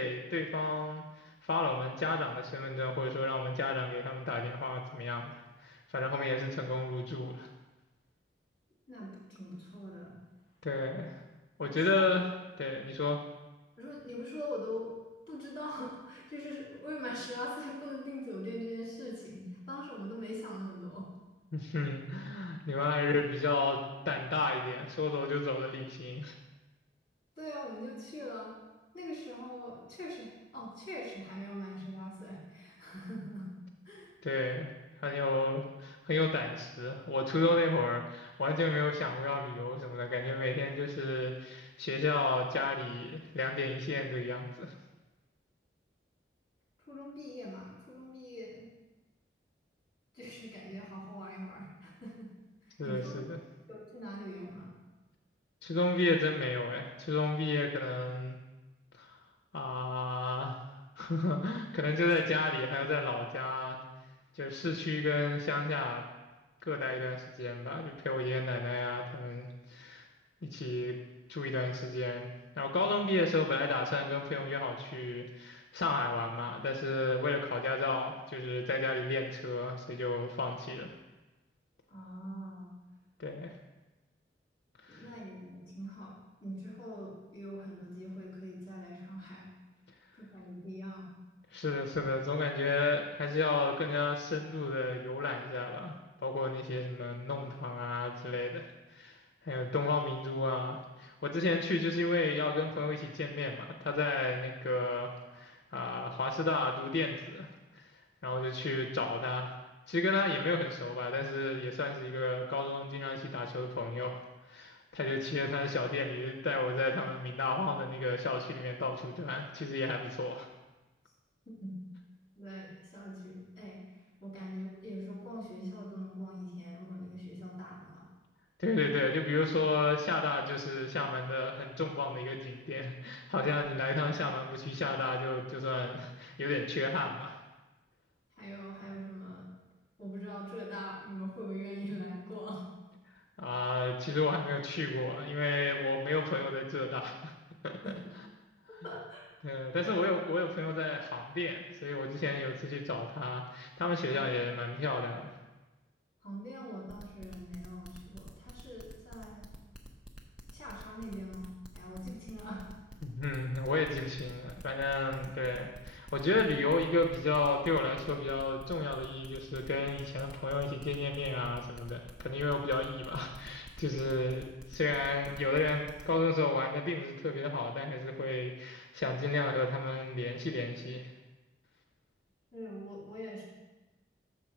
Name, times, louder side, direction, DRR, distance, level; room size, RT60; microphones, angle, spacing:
voice 1, 0.0-7.5 10.6-11.2 11.6-12.2 12.6-13.2 21.5-26.3 34.2-34.7 35.0-44.7 52.8-53.4 55.6-58.4 59.0-59.2 59.5-63.8 64.3-66.0 66.7-70.1 70.4-71.0 71.3-72.3 72.6-80.9 83.2-83.5 84.8-85.0 91.5-95.9 96.2-107.8 108.2-109.5 109.9-114.2 114.5-120.5 128.6-137.4 143.4-147.3 147.6-147.7 149.4-155.3 163.0-181.1, left 3 dB, 70° left, 4 dB, 0.5 m, -33 dB
voice 2, 8.9-10.2 11.6-12.2 13.8-14.9 15.3-21.1 27.4-28.5 28.9-33.5 33.8-34.1 46.9-48.7 50.1-52.3 52.7-53.2 53.7-54.7 81.9-82.7 84.9-86.1 86.4-89.5 90.2-91.1 121.5-121.8 122.4-123.8 124.2-128.1 138.4-139.4 140.0-142.6 147.8-148.0 148.7-149.2 149.8-150.0 154.1-154.3 156.2-159.5 160.5-162.6 182.5-183.4, equal, 30° left, -5 dB, 2.7 m, -43 dB
sound 1, 156.9-176.1, equal, 5° right, 0.6 m, -48 dB
6.3 x 4.5 x 5.9 m, 1.1 s
head